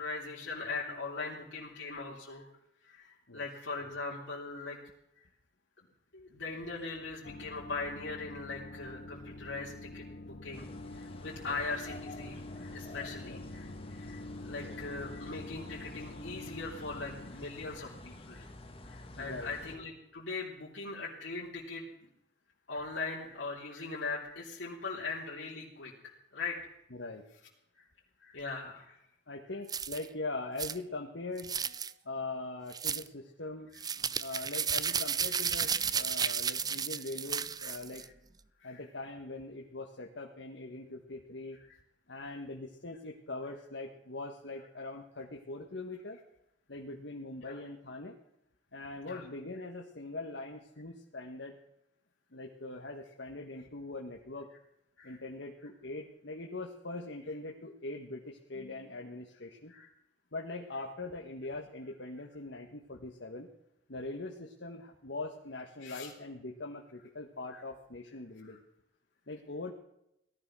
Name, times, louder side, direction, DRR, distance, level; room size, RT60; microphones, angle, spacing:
voice 1, 0.0-2.5 2.8-4.8 5.2-5.3 5.8-5.9 6.1-10.7 10.9-18.5 18.8-22.1 22.7-26.6 27.8-27.9 28.2-29.0 34.3-34.4 38.6-38.8 41.5-41.7 42.2-42.3 47.4-47.6 49.0-49.2 55.0-55.2 59.7-59.9 65.8-66.1 67.5-67.6 68.4-68.6, left 3 dB, 90° left, -5 dB, 3.2 m, -40 dB
sound 1, 7.2-17.3, left 2 dB, 50° left, 0.8 m, -46 dB
sound 2, 10.5-19.8, left 1 dB, 30° left, 1.6 m, -49 dB
voice 2, 19.1-19.5 26.9-27.2 29.3-33.7 34.2-38.0 38.6-41.6 42.1-46.2 46.7-48.1 48.7-51.6 52.3-54.5 55.0-59.7 60.3-63.5 63.9-68.6 69.3-69.7, left 2 dB, 65° left, 1 dB, 1.6 m, -42 dB
sound 3, 29.7-30.0 30.6-30.8 31.4-31.9 32.7-33.1 33.8-38.0, right 7 dB, 20° right, 0.5 m, -33 dB
18.0 x 12.5 x 6.2 m, 0.80 s
head